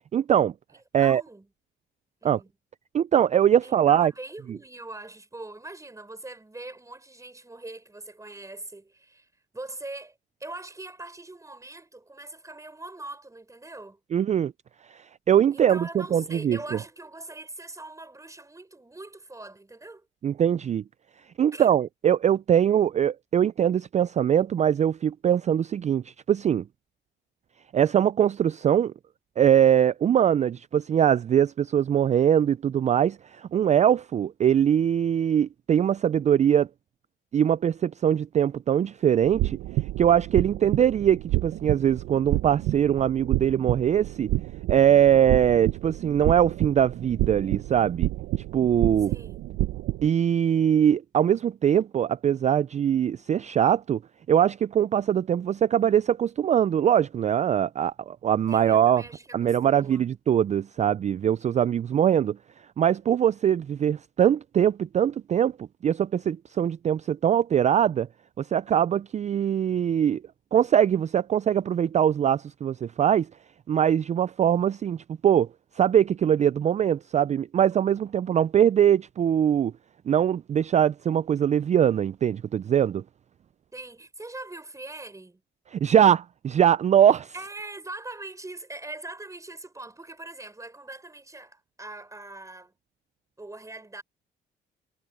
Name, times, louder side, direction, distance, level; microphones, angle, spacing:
voice 1, 0.1-0.5 0.9-1.2 2.2-2.4 2.9-4.1 14.1-14.5 15.3-16.8 20.2-20.8 21.4-26.6 27.7-28.9 29.4-36.7 37.3-39.6 40.0-44.3 44.7-48.1 48.5-49.1 50.0-54.0 54.3-59.0 59.3-62.4 62.8-68.1 68.4-70.2 70.5-73.3 73.7-75.5 75.8-79.7 80.1-83.0 85.7-87.3, right 9 dB, 35° right, 0.4 m, -22 dB
voice 2, 1.0-1.5 2.2-2.5 3.6-9.3 9.5-14.0 15.5-20.1 21.5-21.7 49.0-49.4 58.5-60.1 83.7-85.4 87.1-92.7 93.4-94.0, right 2 dB, 15° right, 4.9 m, -42 dB
sound 1, 39.2-50.1, right 16 dB, 90° right, 0.9 m, -29 dB
cardioid pair, 90°, 20 cm